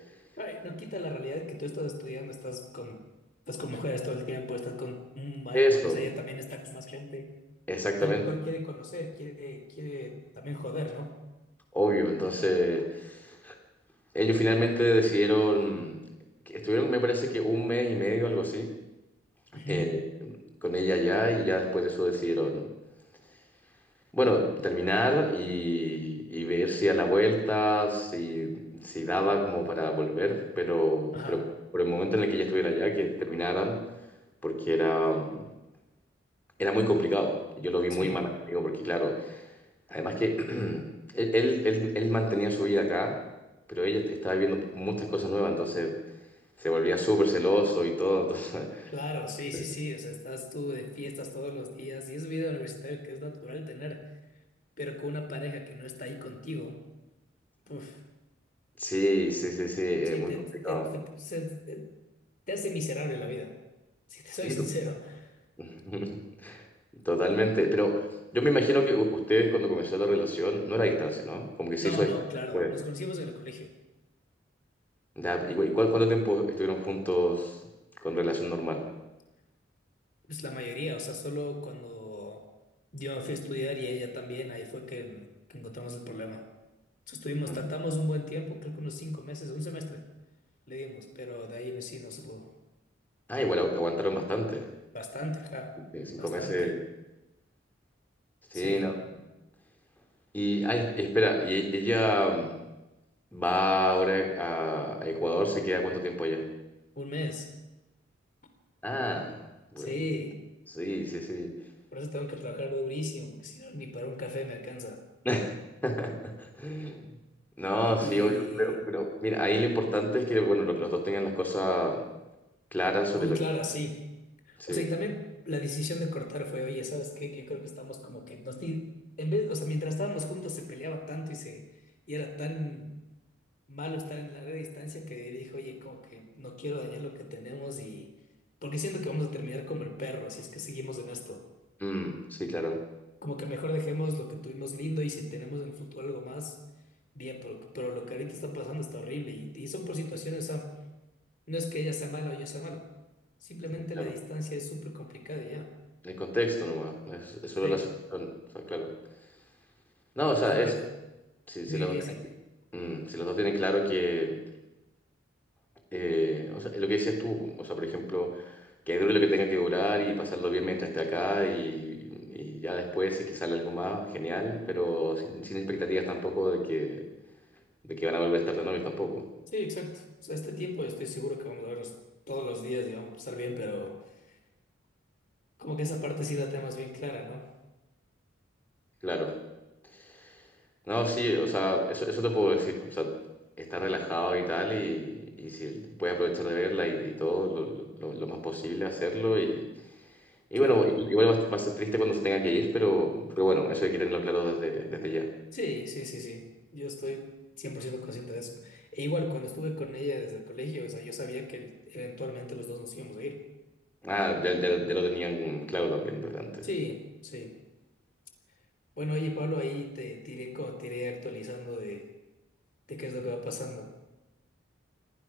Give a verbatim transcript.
Ay, no quita la realidad que tú estás estudiando, estás con, estás con mujeres todo el tiempo, estás con un man, o sea, Eso, ella también está con más gente. A lo mejor exactamente, quiere conocer, quiere, quiere también joder, ¿no? obvio. Entonces, ellos finalmente decidieron, que estuvieron, me parece que un mes y medio, algo así, Ujú. eh, con ella ya, y ya después de eso decidieron, bueno, terminar y, y ver si a la vuelta, si, si daba como para volver, pero, pero Ajá. por el momento en el que ella estuviera allá, que terminaran, porque era, era muy complicado. Yo lo vi muy mal, Sí. amigo, porque claro, además que él, él, él- él mantenía su vida acá, pero ella estaba viviendo muchas cosas nuevas, entonces se volvía súper celoso y todo. Claro, sí, sí, sí, o sea, estás tú de fiestas todos los días y es vida universitaria que es natural tener, pero con una pareja que no está ahí contigo, uf, Sí, sí, sí, sí, es sí, muy te, te, te- complicado. se- te- te hace miserable la vida, si te soy Sí, sincero. totalmente, pero yo me imagino que u- ustedes cuando comenzó la relación no era a distancia, ¿no? Como que se hizo No, a no, distancia claro, nos después. conocimos en el colegio. Ya, ¿y cu- cuál- cuánto tiempo estuvieron juntos con relación normal? Pues la mayoría, o sea, solo cuando yo me fui a estudiar y ella también, ahí fue que, que encontramos el problema. Entonces estuvimos, Mm. tratamos un buen tiempo, creo que unos cinco meses, un semestre le dimos, pero de ahí sí no se pudo. Ah, igual agu- aguantaron bastante. Bastante, ajá, En cinco meses, bastante. sí, ¿no? Sí. Y, ay, espera, ¿y ella va ahora a, a Ecuador? ¿Se queda cuánto tiempo allá? Un mes. Ah, bueno, Sí. sí, sí, sí. Por eso tengo que trabajar durísimo, porque si no, ni para un café me alcanza. No, sí, obvio, pero, Y pero mira, ahí lo importante es que, bueno, los, los dos tengan las cosas claras sobre muy lo que... clara, sí. O sea, y Sí, también la decisión de cortar fue, oye, ¿sabes qué? Que yo creo que estamos como que nos di- en vez, o sea, mientras estábamos juntos se peleaba tanto y se y era tan malo estar en larga distancia que dije, oye, como que no quiero dañar lo que tenemos y porque siento que vamos a terminar como el perro si es que seguimos en esto. mm, sí, claro. Como que mejor dejemos lo que tuvimos lindo y si tenemos en el futuro algo más, bien, pero, pero lo que ahorita está pasando está horrible y, y son por situaciones, o sea, no es que ella sea mala o yo sea malo, simplemente la Claro. distancia es súper complicada y ya. El contexto nomás, es, es solo la Sí, situación, o sea, claro. No, o sea, es, súper, si, si muy los dos tienen, difícil. mm, si los dos tienen claro que, eh, o sea, lo que dices tú, o sea, por ejemplo, que dure lo que tenga que durar y pasarlo bien mientras esté acá y, y ya después, si que sale algo más, genial, pero sin, sin expectativas tampoco de que, de que van a volver a estar de novios tampoco. Sí, exacto. O sea, este tiempo estoy seguro que vamos a vernos todos los días y vamos a estar bien, pero como que esa parte sí la tenemos bien clara, ¿no? Claro. No, sí, o sea, eso, eso te puedo decir, o sea, está relajado y tal, y, y si puedes aprovechar de verla y, y todo lo, lo- lo más posible hacerlo, y, y bueno, Claro. igual va a va a ser triste cuando se tenga que ir, pero, pero bueno, eso hay que tenerlo claro desde, desde ya. Sí, sí, sí, sí. Yo estoy cien por ciento consciente de eso. E igual, cuando estuve con ella desde el colegio, o sea, yo sabía que eventualmente los dos nos íbamos a ir. Ah, ya, ya- ya lo tenían claro también desde antes. Sí, sí. Bueno, oye, Pablo, ahí te tiré, co- te iré actualizando de, de qué es lo que va pasando.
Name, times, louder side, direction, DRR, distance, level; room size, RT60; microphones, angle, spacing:
voice 1, 0.3-3.0 3.5-7.3 8.0-11.1 19.5-19.9 31.1-31.4 38.0-38.3 48.9-54.1 54.8-56.8 57.7-58.0 60.1-61.9 62.5-63.6 64.1-65.3 71.8-73.7 80.3-82.4 82.9-86.4 87.1-90.0 90.7-92.5 94.9-95.7 96.2-96.7 98.5-98.9 107.0-107.5 109.8-110.4 111.9-115.0 118.0-118.8 123.2-124.0 124.5-128.9 129.2-131.6 132.1-133.0 133.7-138.1 138.6-141.4 143.2-146.6 147.2-150.7 151.5-152.9 153.4-155.7 157.6-157.9 160.5-160.8 161.7-162.2 179.5-182.0 182.3-184.0 185.6-187.5 200.6-200.8 205.5-213.4 216.6-217.6 219.0-222.0 222.9-223.9, left 1 dB, 45° left, 7 dB, 3.6 m, -36 dB
voice 2, 5.5-6.0 7.7-8.3 11.7-13.5 14.1-16.1 16.5-18.7 19.7-20.0 20.3-22.7 24.1-31.4 31.7-33.8 34.4-35.5 36.6-39.4 39.9-43.2 43.7-46.0 46.6-48.9 49.5-49.6 58.8-60.3 60.6-60.9 64.4-64.7 65.6-66.1 66.4-66.6 67.1-68.1 68.3-72.1 72.5-72.7 75.2-77.6 78.0-78.9 87.5-87.6 93.3-94.7 95.9-96.8 98.5-99.2 100.3-102.6 103.3-106.5 108.8-109.4 109.7-109.9 110.7-111.5 115.3-115.5 115.8-117.1 117.6-122.1 122.7-123.4 124.6-124.8 141.8-142.8 154.0-154.1 156.0-157.8 158.1-158.9 160.2-160.7 161.5-162.0 162.7-164.4 165.9-168.6 168.9-177.1 177.8-179.3 189.0-189.4 190.2-190.3 190.9-193.1 193.6-199.7 200.5-205.3 214.0-216.7, equal, 10° left, 3 dB, 3.4 m, -28 dB
27.0 x 19.0 x 6.2 m, 1.0 s
head